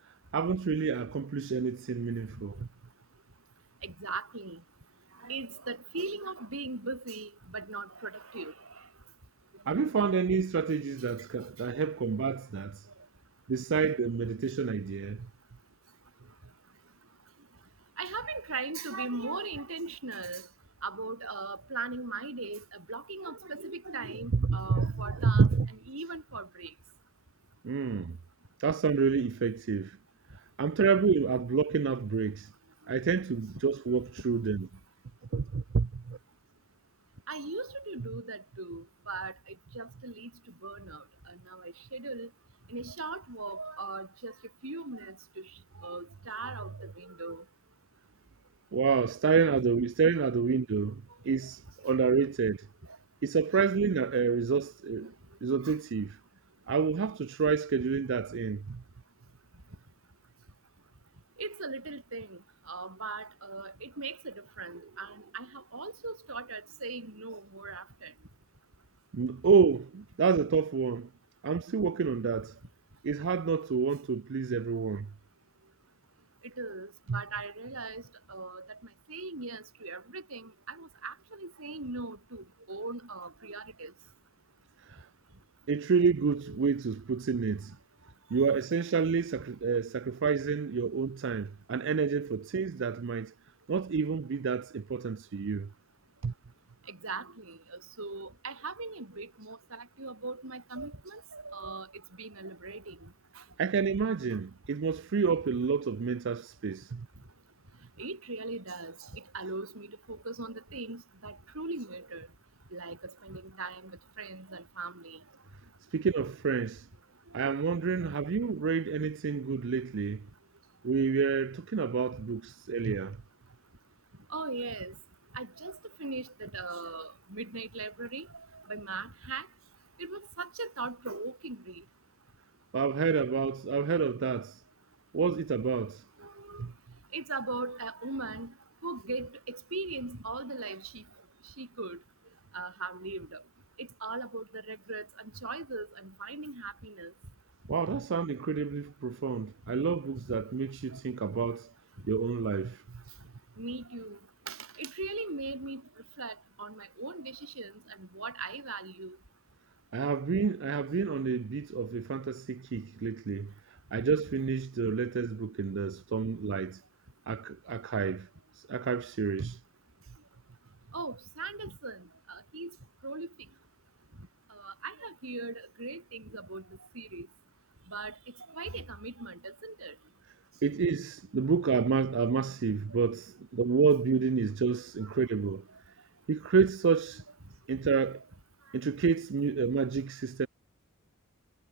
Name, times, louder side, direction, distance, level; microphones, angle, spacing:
voice 1, 0.3-2.7 9.7-12.9 13.5-15.3 24.3-25.7 27.6-28.2 28.6-30.0 30.6-32.5 32.9-34.7 35.3-36.2 48.7-52.7 53.2-55.1 55.4-56.2 56.7-58.8 69.1-71.1 71.4-72.6 73.0-75.1 77.1-77.2 84.9-85.1 85.7-87.7 88.3-93.3 93.7-95.7 96.2-96.3 103.6-107.1 115.9-116.9 117.3-120.3 120.8-123.2 132.7-134.6 135.1-136.0 136.6-136.7 147.7-151.7 152.1-153.0 159.9-166.8 167.3-168.3 168.6-169.6 180.6-185.6 186.3-187.2 187.7-188.2 188.7-190.5, right 5 dB, 60° right, 0.5 m, -29 dB
voice 2, 3.8-4.6 5.2-8.8 18.0-20.5 20.8-25.5 25.9-26.7 37.3-40.3 40.6-42.3 42.7-44.3 44.6-45.5 45.8-47.4 51.4-51.5 55.0-55.1 55.6-55.7 61.4-62.4 62.7-68.1 76.6-78.0 78.3-78.8 79.1-83.9 86.3-86.6 96.9-101.9 102.2-103.1 103.4-103.5 108.0-112.3 112.7-115.2 118.0-118.2 124.3-124.9 125.3-129.5 130.0-131.8 136.2-136.6 137.1-138.5 138.8-141.0 141.4-142.0 142.5-143.4 143.8-147.1 150.9-151.0 153.6-154.2 154.5-155.8 156.2-159.2 170.9-172.7 173.0-173.3 174.5-176.6 176.9-177.3 177.9-178.2 178.5-179.9 180.7-180.8 187.9-188.2, right 3 dB, 80° right, 6.0 m, -39 dB
head